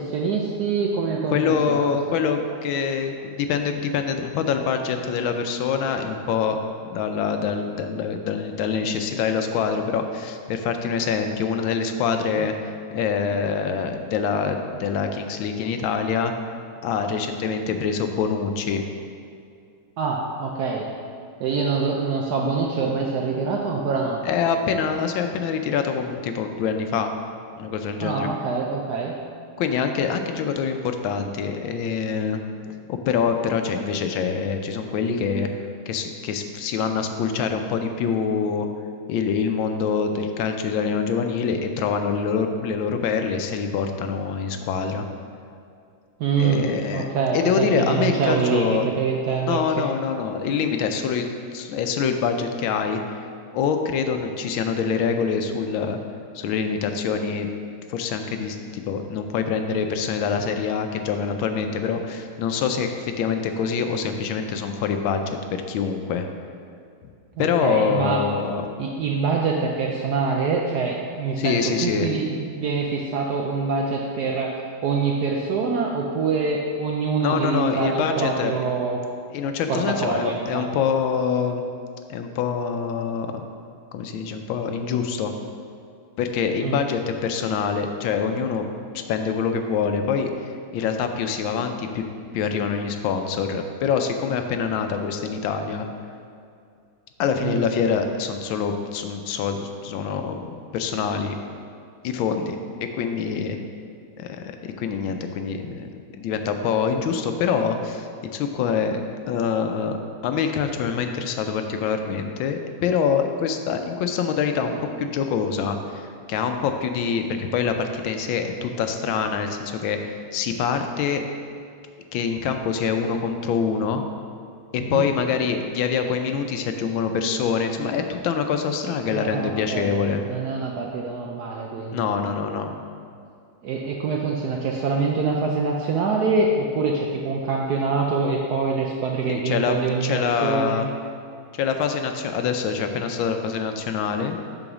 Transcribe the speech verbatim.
Professionisti come Quello, condizioni? quello che dipende, dipende un po' dal budget della persona, un po' dalla- dal- dal- dal- dalle necessità della squadra, però per farti un esempio, una delle squadre eh, della, della Kings League in Italia ha recentemente preso Bonucci. Ah, ok. E io non, lo- non so, Bonucci ormai si è ritirato o ancora no? È appena, si è appena ritirato con- tipo due anni fa, una cosa del Ah, genere. ok, ok. Quindi anche, anche giocatori importanti. E- o però, però c'è invece c'è- ci sono quelli che, che s- che s- si vanno a spulciare un po' di più il, il mondo del calcio italiano giovanile e trovano le loro, le loro perle e se li portano in squadra. Mm, ok, E, e devo e dire, a quindi me non il c'è un limite calcio... per No, intendersi. no, no, no, il limite è solo il, è solo il budget che hai. O credo non ci siano delle regole sul- sulle limitazioni, forse anche di tipo, non puoi prendere persone dalla Serie A che giocano attualmente, però non so se effettivamente è così o semplicemente sono fuori budget per chiunque. Però Ok, ma i- il budget è personale, cioè nel sì, senso sì, tutti sì. vi- viene fissato un budget per ogni persona oppure ognuno No, no, no, utilizza il il budget proprio in un certo senso è, portafoglio, è un ecco. po', è un po', come si dice, un po' ingiusto, perché il Mm, budget è personale, cioè ognuno spende quello che vuole, poi in realtà più si va avanti, più, più arrivano gli sponsor, però siccome è appena nata questa in Italia, alla fine mm. della fiera sono solo son soldi, sono personali i fondi e quindi, eh, e quindi niente, quindi eh, diventa un po' ingiusto, però il succo è, eh, a me il calcio mi è mai interessato particolarmente, però questa- in questa modalità un po' più giocosa, che ha un po' più di, perché poi la partita in sé è tutta strana, nel senso che si parte che in campo si è uno contro uno e poi magari via via quei minuti si aggiungono persone, insomma è tutta una cosa strana che la rende Ah, ok, piacevole. non è una partita normale quindi. No, no, no, no. E, e come funziona? C'è solamente una fase nazionale oppure c'è tipo un campionato e poi le squadre che C'è la, vincono c'è diventano la, nazioni? c'è la fase nazionale, adesso c'è appena stata la fase nazionale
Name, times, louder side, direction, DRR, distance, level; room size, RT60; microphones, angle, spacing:
voice 1, 0.0-1.9 12.3-12.4 20.0-20.9 21.4-24.2 28.0-29.1 46.2-46.6 46.9-49.6 67.4-68.2 68.8-79.0 79.7-80.8 86.6-86.8 97.4-97.6 124.8-125.1 129.0-132.1 133.6-140.9, right 4 dB, 75° right, 0 dB, 0.9 m, -25 dB
voice 2, 1.3-6.6 6.9-12.5 12.9-16.3 16.8-18.8 24.2-27.1 27.6-28.3 29.6-32.4 32.9-35.5 35.9-38.7 39.1-45.1 46.4-47.1 47.3-48.9 49.5-51.3 51.5-53.3 53.5-56.0 56.3-57.5 57.9-65.4 65.7-66.2 67.4-68.7 71.4-72.1 77.2-78.5 79.3-81.6 82.1-83.4 83.9-85.3 86.2-88.6 88.9-92.0 92.3-95.9 97.2-100.4 100.7-101.4 102.0-102.6 103.0-103.6 104.2-105.9 106.2-109.0 109.3-110.0 110.2-121.2 122.1-124.0 124.7-130.2 131.9-132.7 139.3-140.9 141.5-144.4, left 6 dB, 80° left, 6 dB, 1.3 m, -25 dB
7.7 x 3.9 x 6.0 m, 2.4 s
omnidirectional pair, 2.2 m